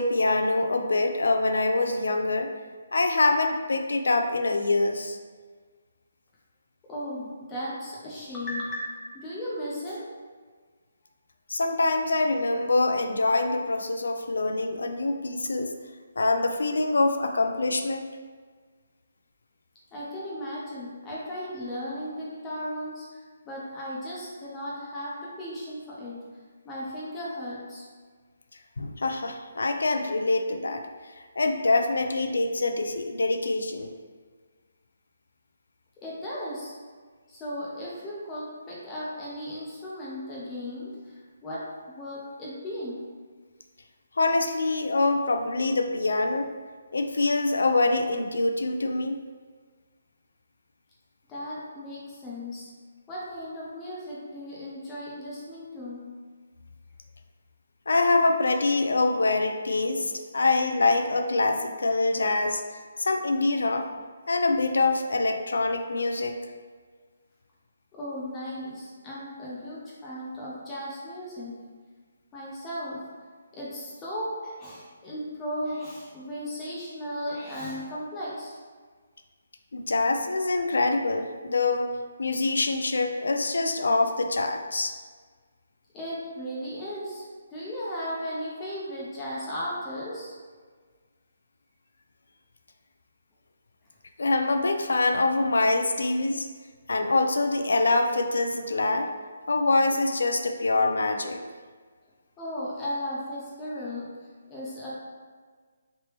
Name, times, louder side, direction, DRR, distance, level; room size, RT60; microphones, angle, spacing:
voice 1, 0.0-2.5 2.9-5.2 11.5-15.7 16.2-18.1 28.8-30.8 31.4-33.9 44.2-46.5 46.9-49.2 57.9-62.6 63.0-63.9 64.3-66.4 79.7-81.9 82.2-84.9 94.2-96.5 96.9-99.1 99.5-101.4, left 2 dB, 85° left, 5 dB, 0.4 m, -25 dB
voice 2, 6.9-10.0 19.9-26.2 26.6-27.9 36.0-36.8 37.3-41.7 42.0-43.0 51.3-52.7 53.1-56.1 67.9-71.6 72.3-73.0 73.5-78.6 85.9-90.3 102.4-104.1 104.5-104.9, equal, 15° left, -7 dB, 0.5 m, -36 dB
3.2 x 2.9 x 2.9 m, 1.5 s
hypercardioid pair, 170°, 0 cm